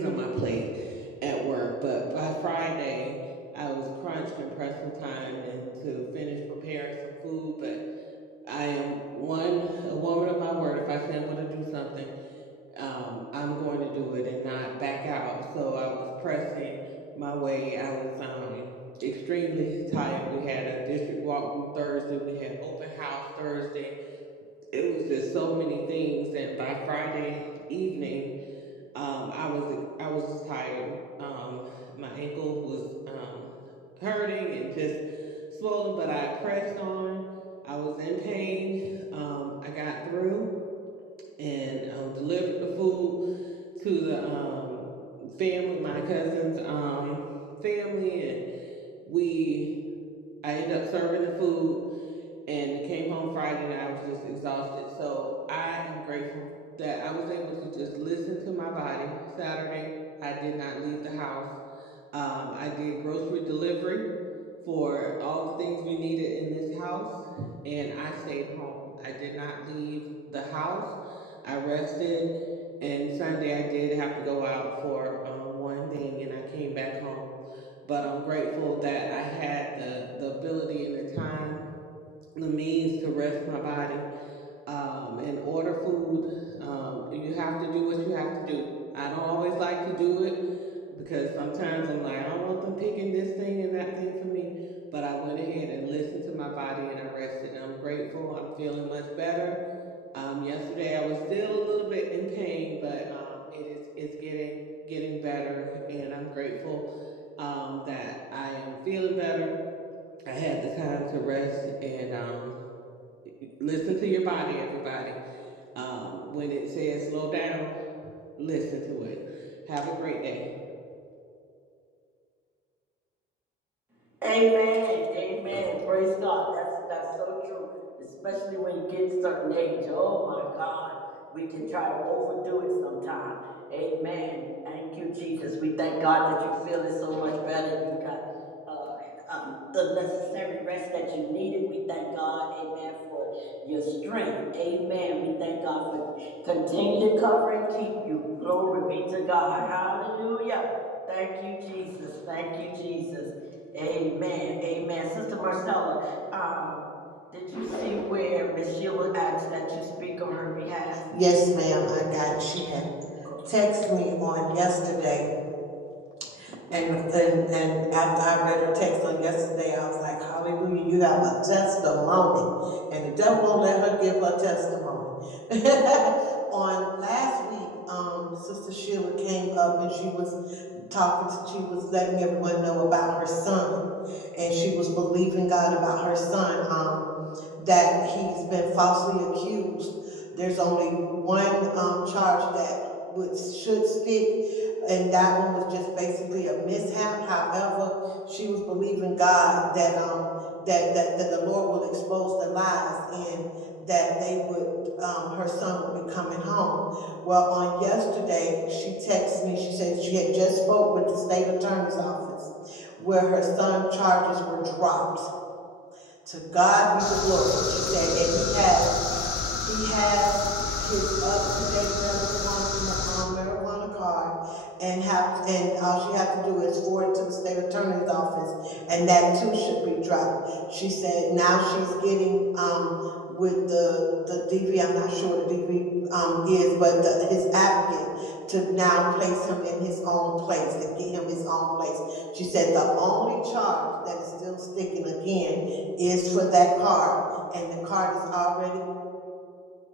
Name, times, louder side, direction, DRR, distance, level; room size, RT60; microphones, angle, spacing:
voice 1, 0.0-8.1 8.5-18.7 19.0-24.2 24.7-28.6 28.9-33.5 34.0-37.2 37.6-40.5 41.4-44.9 45.2-47.4 47.6-49.8 50.4-56.5 56.8-59.9 60.2-61.5 61.8-64.1 64.6-70.0 70.3-72.5 72.8-81.6 82.3-88.7 88.9-99.6 100.1-107.1 107.4-109.6 110.2-112.6 113.6-117.9 118.4-120.5, right 4 dB, 55° right, 0 dB, 0.5 m, -31 dB
voice 2, 124.2-127.7 128.0-130.9 131.3-133.3 133.7-138.2 138.7-150.7 151.1-153.2 153.7-156.8 157.3-161.0 163.2-163.4, right 1 dB, 10° right, -6 dB, 1.0 m, -29 dB
sound 1, 157.5-158.4, equal, 25° left, 1.1 m, -33 dB
voice 3, 161.1-162.9 163.4-165.3 166.2-183.8 184.1-187.0 187.3-192.8 193.1-200.3 200.6-203.4 203.8-204.7 205.0-212.4 212.6-215.3 216.3-218.9 219.7-220.3 220.8-232.9 233.3-247.2 247.5-248.8, right 1 dB, 35° right, -3 dB, 1.1 m, -25 dB
sound 2, 217.0-223.2, left 5 dB, 55° left, 0.7 m, -29 dB
9.9 x 3.4 x 3.1 m, 2.5 s
cardioid pair, 180°, 19 cm